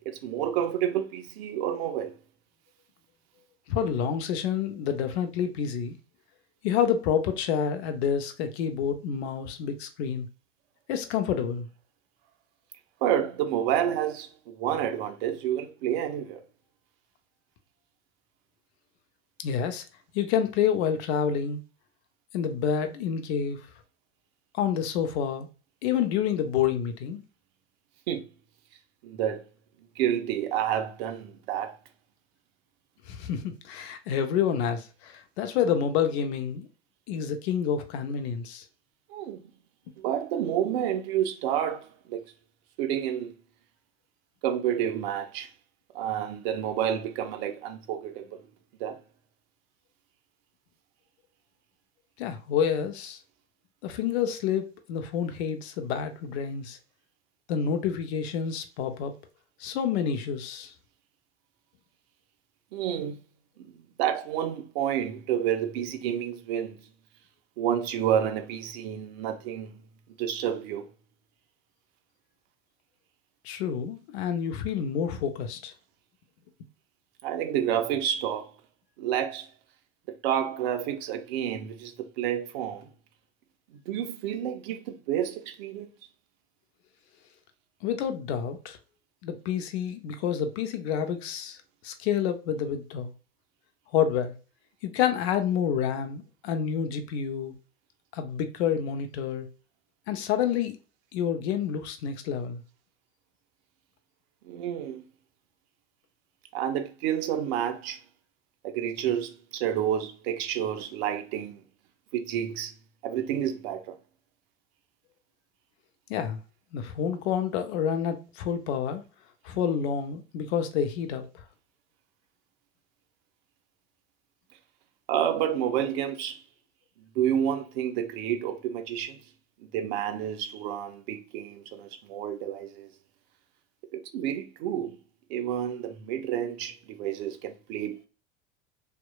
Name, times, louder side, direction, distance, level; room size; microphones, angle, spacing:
voice 1, 0.0-2.1 13.0-16.4 28.1-28.3 29.0-29.4 30.0-31.8 39.1-39.4 40.0-42.2 42.8-43.3 44.4-45.5 45.9-48.4 48.8-49.0 62.7-63.2 63.6-63.7 64.0-66.9 67.6-69.7 70.2-70.9 77.2-78.5 79.0-79.5 80.2-82.9 83.9-85.9 104.4-105.0 106.5-108.0 108.6-111.6 112.1-112.7 113.0-113.9 125.1-126.4 127.2-129.2 129.6-132.9 133.9-135.0 135.3-138.1, right 10 dB, 60° right, 0.5 m, -29 dB
voice 2, 3.7-6.0 6.6-10.3 10.9-11.7 19.4-19.9 20.1-21.6 22.3-23.6 24.5-25.5 25.8-27.2 33.1-36.7 37.1-38.6 52.2-53.2 53.8-56.8 57.5-59.1 59.6-60.7 73.4-75.7 87.8-88.8 89.2-91.6 91.8-93.1 93.9-94.3 94.8-97.6 98.1-99.5 100.1-100.8 101.1-102.6 116.1-116.4 116.7-119.0 119.4-121.2, left 8 dB, 65° left, 0.6 m, -28 dB
2.8 x 2.2 x 2.2 m
hypercardioid pair, 85°, 35 cm